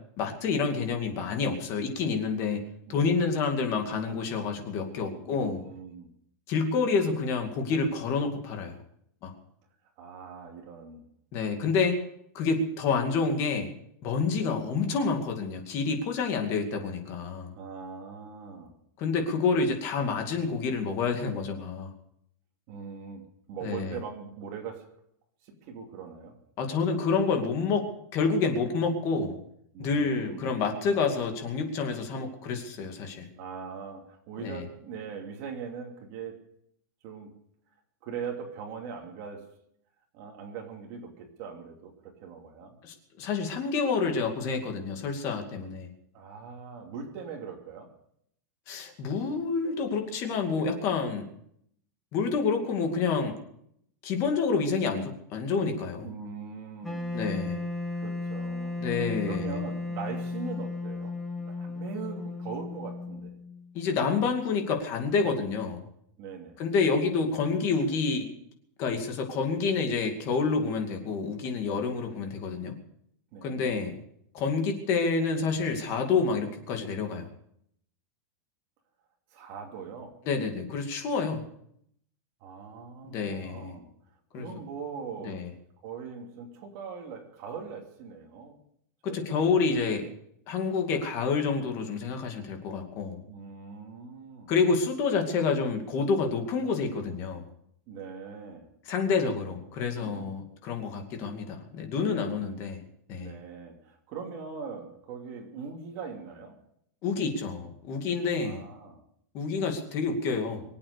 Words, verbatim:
마트 이런 개념이 많이 없어요. 있긴 있는데 돈 있는 사람들만 가는 곳이어 가지고 몇 개 없고 음. 길거리에서 그냥 고기를 걸어 놓고 팔아요 막. 아 이런. 네. 근데 그게 더 안 좋은 게 먼지가 엄청 많거든요 길이 포장이 안 되어 있다 보니까. 아. 근데 그거를 이제 다 맞은 고기를 먹어야 되는 거죠 막. 음. 먹을 때 네. 막 모래가 씹 씹히고 그러나요? 아 저는 그런 걸 못 먹 결국엔 못 먹고 늘 음. 그런 마트 가서 정육점에서 사 먹고 그랬었어요 사실. 아. 오히려 네. 네 위생에는 그게 좀 그래야 또 병원에 안 갈 수 아 안 갈 확률이 높겠죠 아무래도 그렇게 먹어야. 스 사실 삼 개월을 제가 고생했거든요 설사 때문에. 아 물 때문에 그럴까요? 물도 그렇지만 뭐 약간 물도 그렇고 뭐 그냥 기본적으로 위생이 안 좋 안 좋으니까요. 네. 음. 그렇죠. 네. 그러면 날씨는 어때요? 아 매우 더울 것 같은데. 이제 남반구니까 반대거든요. 네네. 근데 여기도 건기, 우기가 있어서 건기는 이제 겨울로 보면 되고 우기는 여름으로 보면 되거든요. 네. 근데 건기 때는 사실 사 도 막 이렇게까지 내려가요. 사 도요? 네네네. 그래서 추워요. 네. 아. 그럼 그래서 뭐 네. 거의 무슨 초가을 날 가을 날씨네요. 그쵸. 저희가 겨울이 이제 한국의 가을 정도로 좀 생각하시면 될 것 같고 음. 그리고 수도 자체가 좀 고도가 높은 곳에 있거든요. 네. 상대적으로. 그래서 그런 것 같기도 합니다. 네 눈은 안 오는데 네. 네. 그러면 거기 우기가 있나요? 우기 있죠. 우기인데 아. 우기가 지 되게 웃겨요.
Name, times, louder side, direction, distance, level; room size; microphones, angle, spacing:
voice 1, 0.2-2.6 2.9-5.6 6.5-8.7 9.2-9.3 11.3-12.0 12.3-13.7 14.0-17.5 19.0-21.9 23.6-23.9 26.6-27.9 28.1-29.4 29.8-33.3 34.4-34.6 42.8-45.9 48.7-51.3 52.1-53.4 54.0-56.1 57.1-57.6 58.8-59.6 63.7-65.8 66.6-68.3 68.8-72.7 73.4-73.9 74.3-77.2 80.3-81.5 83.0-83.7 84.3-84.5 85.2-85.5 89.0-90.1 90.5-93.2 94.5-97.4 98.9-102.8 103.1-103.3 107.0-108.6 109.3-110.6, left 4 dB, 30° left, 2.4 m, -28 dB
voice 2, 2.9-3.2 5.1-6.1 10.0-11.1 17.5-18.7 22.7-24.9 25.4-26.4 29.7-30.4 33.4-36.5 37.0-37.4 38.0-39.6 40.1-42.8 46.1-48.0 56.0-57.1 58.0-58.8 59.2-63.4 66.2-66.6 73.3-73.9 79.3-80.2 82.4-83.9 84.3-85.5 85.8-88.6 89.0-89.6 93.3-94.5 97.9-98.7 100.0-100.3 101.9-102.5 103.2-106.6 108.4-109.0, right 6 dB, 35° right, 2.9 m, -41 dB
Wind instrument woodwind instrument, 56.8-63.8, left 2 dB, ahead, 1.5 m, -35 dB
24.0 x 8.6 x 6.7 m
supercardioid pair, 170°, 10 cm